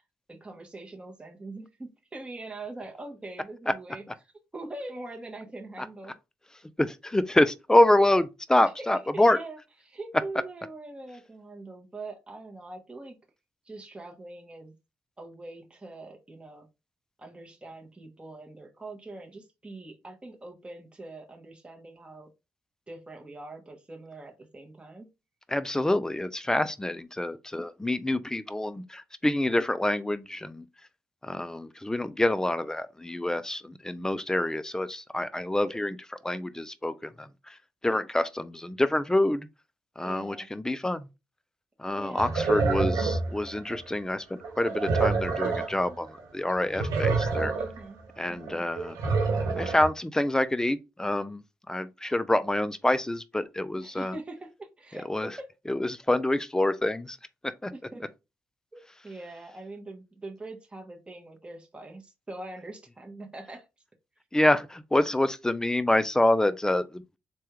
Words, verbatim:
the conversational sentences to me, and I was like, okay, this is way, way more than I can handle. This, this overload. Stop, stop, abort. Yeah, this is way more than I can handle. But I don't know. I feel like just traveling is a way to, you know, understand people and their culture and just be, I think, open to understanding how different we are, but similar at the same time. Absolutely. It's fascinating to, to meet new people and speaking a different language, and because um, we don't get a lot of that in the U S and in most areas. So it's I, I love hearing different languages spoken and different customs and different food, uh, which can be fun. Uh, Oxford was was interesting. I spent quite a bit of time there doing a job on the R A F base there, and uh, I found some things I could eat. Um, I should have brought my own spices, but it was uh, it was it was fun to explore things. Yeah, I mean the the Brits have a thing with their spice, so I understand that. Yeah, what's what's the meme I saw that uh, the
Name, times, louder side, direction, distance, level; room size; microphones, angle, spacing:
voice 1, 0.3-4.0 4.5-6.1 8.8-8.9 9.1-9.6 9.9-13.2 13.7-14.7 15.2-16.7 17.2-22.3 22.9-25.1 34.3-34.5 40.0-40.5 42.0-42.3 47.6-48.0 48.3-48.6 53.8-55.5 57.7-58.1 58.7-63.7, right 2 dB, 15° right, 0.8 m, -43 dB
voice 2, 6.8-9.4 25.5-30.6 31.2-37.6 37.8-39.5 40.0-41.1 41.8-47.5 48.2-49.0 49.6-54.2 55.1-55.3 55.7-57.2 57.6-57.7 64.3-67.2, left 1 dB, 10° left, 0.4 m, -26 dB
sound 1, 42.0-43.9 44.4-45.9 46.2-46.3 46.5-47.8 48.3-49.9, right 4 dB, 80° right, 0.7 m, -27 dB
3.4 x 2.2 x 2.9 m
supercardioid pair, 60°, 6 cm